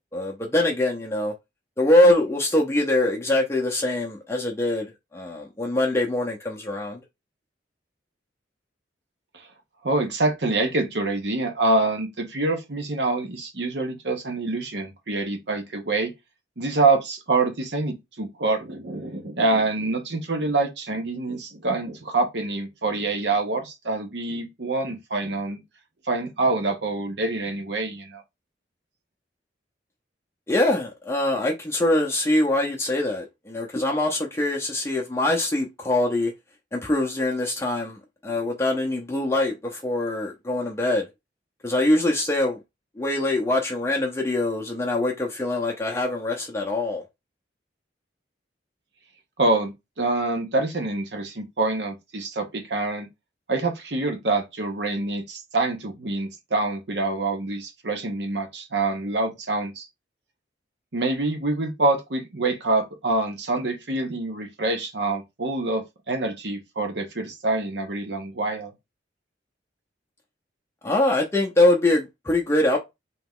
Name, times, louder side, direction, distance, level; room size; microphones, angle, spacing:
voice 1, 0.1-1.3 1.8-7.0 30.5-36.3 36.7-41.1 41.6-42.6 43.0-47.0 70.8-72.8, left 1 dB, 15° left, 0.6 m, -23 dB
voice 2, 9.8-16.1 16.6-25.6 26.1-28.2 49.4-53.1 53.5-59.9 60.9-68.7, right 2 dB, 70° right, 1.0 m, -26 dB
3.4 x 2.9 x 3.6 m
head